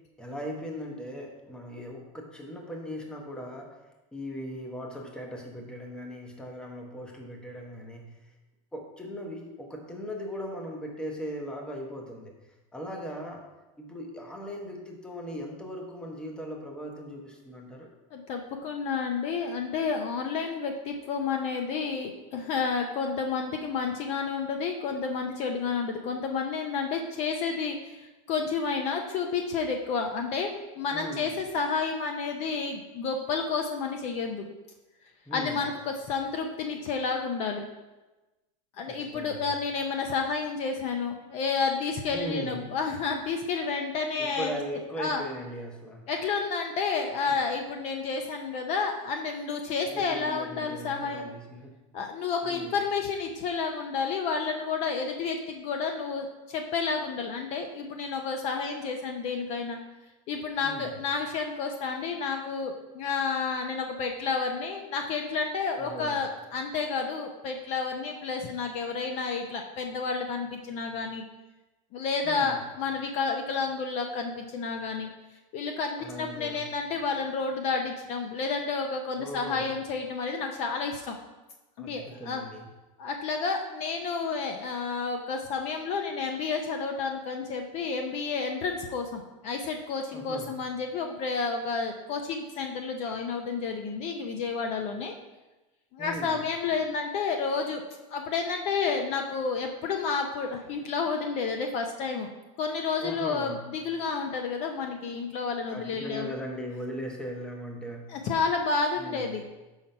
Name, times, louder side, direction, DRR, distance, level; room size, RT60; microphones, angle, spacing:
voice 1, 0.2-3.8 4.1-8.2 8.7-12.4 12.7-13.5 13.8-17.9 30.9-31.4 35.3-35.6 38.8-39.5 42.1-42.8 44.2-46.1 47.3-47.4 49.9-51.8 52.5-52.8 60.6-60.9 65.8-66.2 72.2-72.6 76.0-76.7 79.2-79.7 81.8-82.7 90.1-90.6 93.0-93.1 96.0-96.4 103.0-103.7 105.7-108.2 109.0-109.4, equal, 5° left, 1 dB, 0.8 m, -39 dB
voice 2, 18.1-34.5 35.3-37.6 38.8-44.6 45.0-45.2 46.1-51.3 51.9-59.8 60.3-71.2 71.9-75.1 75.5-81.1 81.8-82.4 83.0-95.1 95.9-97.8 98.1-102.3 102.6-106.3 108.1-109.6, left 5 dB, 40° left, 4 dB, 0.6 m, -30 dB
5.7 x 4.4 x 5.4 m, 1.1 s
supercardioid pair, 150°, 18 cm